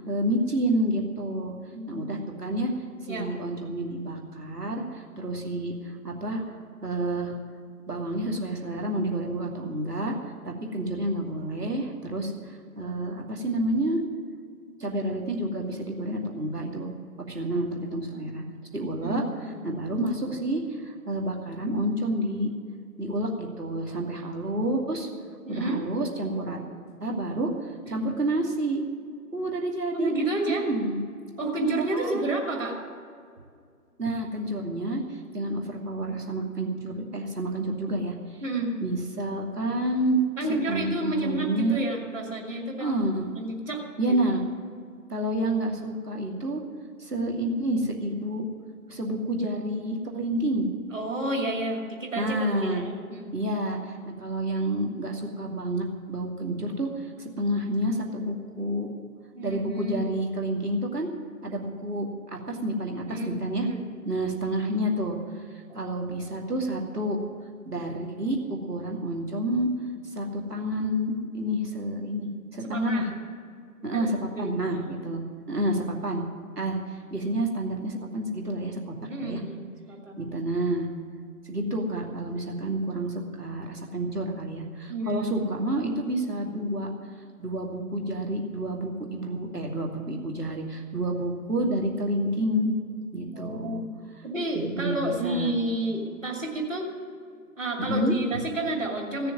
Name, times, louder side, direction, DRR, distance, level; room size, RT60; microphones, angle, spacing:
voice 1, 0.0-1.5 1.9-2.7 3.1-6.6 6.8-7.3 7.9-10.1 10.4-14.0 14.8-16.9 17.3-18.4 18.7-19.2 19.6-22.5 23.0-25.1 25.5-26.6 27.0-28.8 29.3-30.1 30.5-31.0 31.6-32.3 34.0-38.2 38.8-40.2 40.7-41.8 42.8-43.3 44.0-44.4 45.1-46.6 47.0-48.4 48.9-50.7 52.1-52.8 53.3-58.9 59.4-61.1 61.4-63.7 64.1-65.4 65.7-67.2 67.7-68.4 68.7-69.7 70.1-73.1 73.8-75.2 75.5-76.3 76.6-79.4 80.2-80.9 81.4-86.9 87.4-92.7 93.1-93.8 94.5-95.5 97.9-98.1, right 1 dB, 75° right, 0 dB, 2.6 m, -29 dB
voice 2, 1.7-2.1 3.1-3.3 19.0-20.0 25.5-25.8 29.9-30.7 31.4-32.8 38.4-38.7 40.4-43.0 43.4-43.8 50.9-53.3 59.4-60.1 63.0-63.8 65.7-66.3 72.6-73.2 73.9-74.6 79.1-80.2 84.9-85.3 93.3-93.9 94.2-96.9 97.6-99.3, right 1 dB, 55° right, 0 dB, 2.6 m, -31 dB
16.0 x 6.8 x 9.7 m, 2.2 s
figure-of-eight pair, 160°, 46 cm